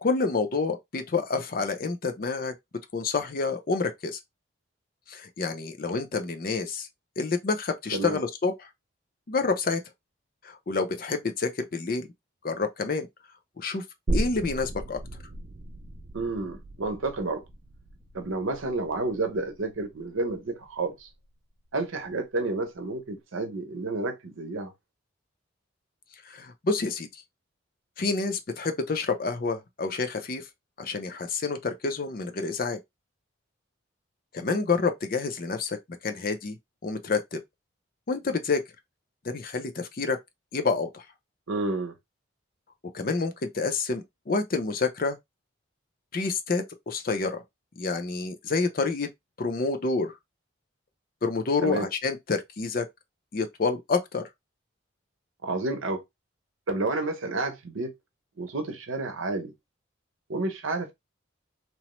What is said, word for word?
كل الموضوع بيتوقف على إمتى دماغك بتكون صاحية ومركزة. يعني لو أنت من الناس اللي دماغها بتشتغل تمام. الصبح جرب ساعتها، ولو بتحب تذاكر بالليل جرب كمان وشوف إيه اللي بيناسبك أكتر. إمم، منطقي برضه. طب لو مثلًا لو عاوز أبدأ أذاكر من غير مزيكا خالص، هل في حاجات تانية مثلًا ممكن تساعدني إن أنا أركّز زيها؟ بص يا سيدي، في ناس بتحب تشرب قهوة أو شاي خفيف عشان يحسنوا تركيزهم من غير إزعاج. كمان جرب تجهز لنفسك مكان هادي ومترتب وأنت بتذاكر، ده بيخلي تفكيرك يبقى أوضح. إمم، وكمان ممكن تقسم وقت المذاكرة بريستات قصيرة، يعني زي طريقة برومودور برومودورو تمام، عشان تركيزك يطول أكتر. عظيم أوي. طب لو أنا مثلًا قاعد في البيت وصوت الشارع عالي ومش عارف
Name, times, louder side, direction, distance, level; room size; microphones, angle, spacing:
voice 1, 0.0-2.5 2.9-4.2 5.1-6.9 7.2-8.5 9.3-9.8 10.4-12.1 12.4-13.1 13.6-13.8 14.1-15.0 26.3-27.2 28.0-30.4 30.8-32.8 34.3-35.8 36.0-36.6 36.8-37.4 38.1-38.6 39.2-40.2 40.5-41.0 42.9-45.2 46.1-47.4 47.8-49.1 49.4-50.1 51.2-52.9 53.3-54.2, left 4 dB, 45° left, 0.5 m, -28 dB
sound 1, 14.1-21.4 21.7-21.8, right 1 dB, 35° right, 0.4 m, -36 dB
voice 2, 16.1-17.4 18.1-21.1 21.7-24.7 41.5-41.9 51.6-51.9 55.4-56.0 56.7-57.9 58.4-59.5 60.3-60.9, right 2 dB, 85° right, 0.8 m, -30 dB
2.9 x 2.0 x 3.0 m
head